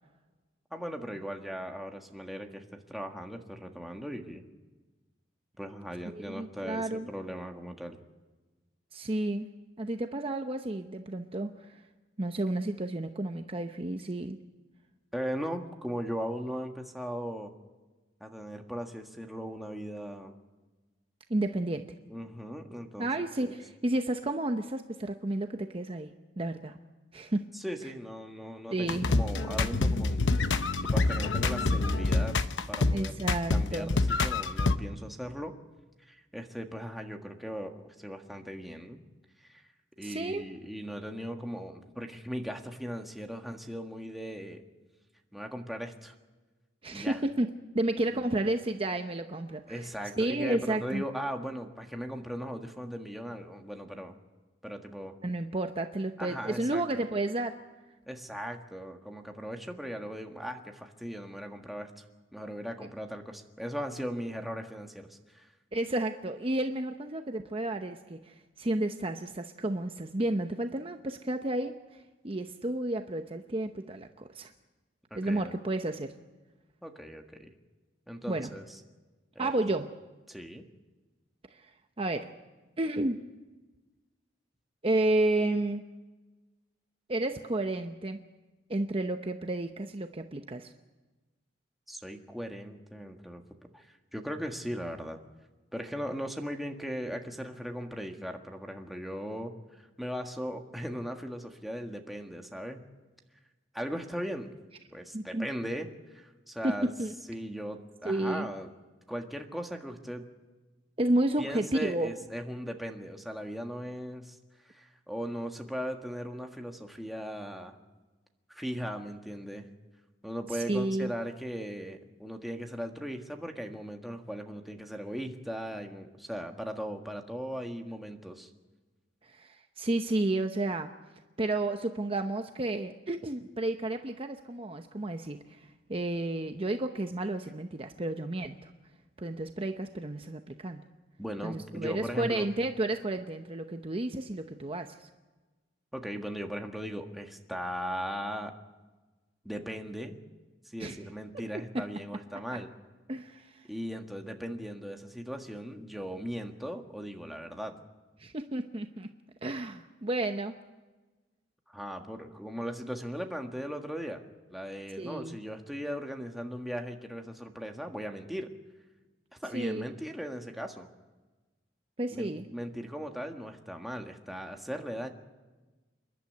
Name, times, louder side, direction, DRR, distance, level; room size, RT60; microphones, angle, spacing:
voice 1, 0.7-2.6 2.9-4.4 5.6-8.0 15.1-17.5 18.2-20.3 22.1-23.1 23.4-23.5 27.5-30.2 30.8-32.4 32.7-33.2 33.5-35.5 36.1-39.0 39.5-39.6 40.0-44.6 45.3-46.1 46.9-47.2 48.1-48.3 49.7-54.2 54.6-55.1 56.2-57.0 58.1-62.0 62.3-65.4 75.1-75.5 76.8-77.5 78.1-78.6 79.3-79.5 80.3-80.6 91.9-93.4 93.7-93.8 94.1-95.2 95.7-99.5 100.0-102.8 103.7-104.5 104.9-106.9 107.3-108.7 109.1-110.3 111.4-114.4 114.6-117.8 118.5-119.7 120.2-128.5 141.2-142.5 145.9-148.5 149.4-150.2 150.7-152.7 153.7-157.7 161.7-164.2 164.5-168.5 169.4-170.9 172.1-175.1, equal, ahead, 2 dB, 1.6 m, -38 dB
voice 2, 6.0-7.1 8.9-9.5 9.8-11.8 12.2-14.4 21.3-21.8 23.0-26.1 26.4-26.8 27.1-27.4 28.7-29.1 32.9-33.9 40.0-40.4 46.8-47.5 47.7-49.9 50.2-51.0 55.2-57.6 65.7-74.5 75.2-76.1 78.3-78.5 79.4-79.9 81.5-81.6 82.0-82.3 82.8-83.2 84.8-85.8 87.1-88.2 88.7-90.7 105.1-105.5 106.6-107.1 108.0-108.5 111.0-112.1 120.5-121.1 129.3-130.9 131.4-138.7 139.2-140.8 141.4-145.1 150.8-151.0 151.7-151.8 153.1-153.6 158.2-159.1 159.4-160.5 165.0-165.4 169.5-169.9 172.0-172.5, right 1 dB, 30° right, 6 dB, 0.8 m, -31 dB
sound 1, 28.9-34.8, left 3 dB, 90° left, 0.9 m, -26 dB
28.5 x 11.5 x 9.5 m, 1.2 s
head